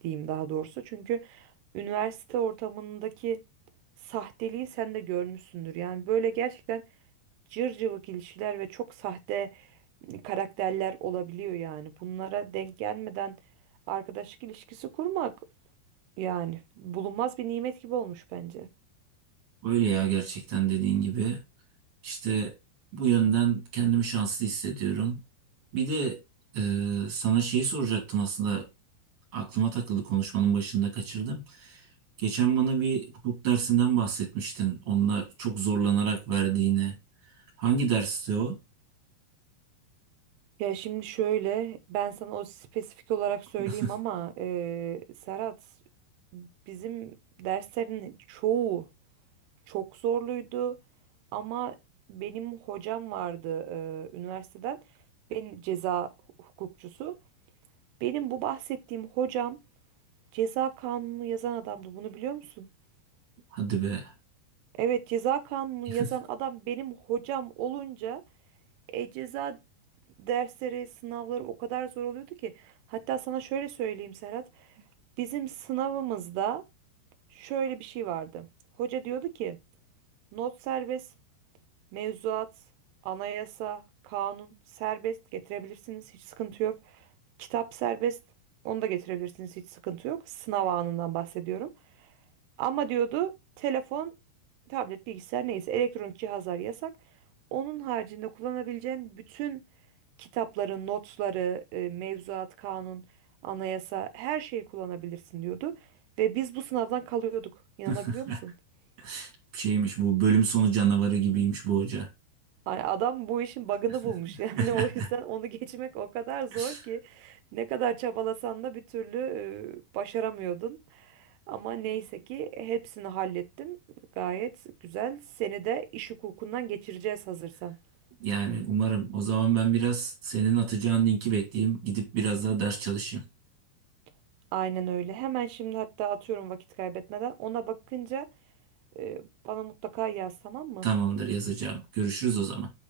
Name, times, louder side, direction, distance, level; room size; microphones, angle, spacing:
voice 1, 0.0-3.4 4.1-6.8 7.5-9.7 10.0-13.4 13.9-15.3 16.2-18.7 40.6-45.6 46.3-48.9 49.7-50.8 51.3-51.8 52.1-54.8 55.3-56.1 56.6-57.2 58.0-59.6 60.3-62.7 64.8-68.2 68.9-69.6 70.2-74.4 75.2-76.6 77.3-78.5 78.8-79.6 80.3-81.0 81.9-82.5 83.1-87.0 87.4-88.2 88.7-91.7 92.6-94.1 94.7-96.9 97.5-99.6 100.2-103.0 103.4-105.7 106.2-107.5 107.8-108.5 112.7-123.8 124.2-124.5 124.8-127.8 134.5-138.3 139.0-140.9, right 10 dB, 75° right, 3.0 m, -33 dB
voice 2, 19.6-21.4 22.0-22.5 22.9-25.2 25.7-26.2 26.5-28.7 29.3-31.8 32.2-37.0 37.6-38.6 43.6-43.9 63.5-64.1 66.0-66.1 107.9-108.4 109.0-112.1 114.5-115.1 116.5-116.8 128.2-133.2 140.8-142.7, right 8 dB, 35° right, 3.4 m, -27 dB
8.8 x 5.2 x 4.1 m
omnidirectional pair, 5.0 m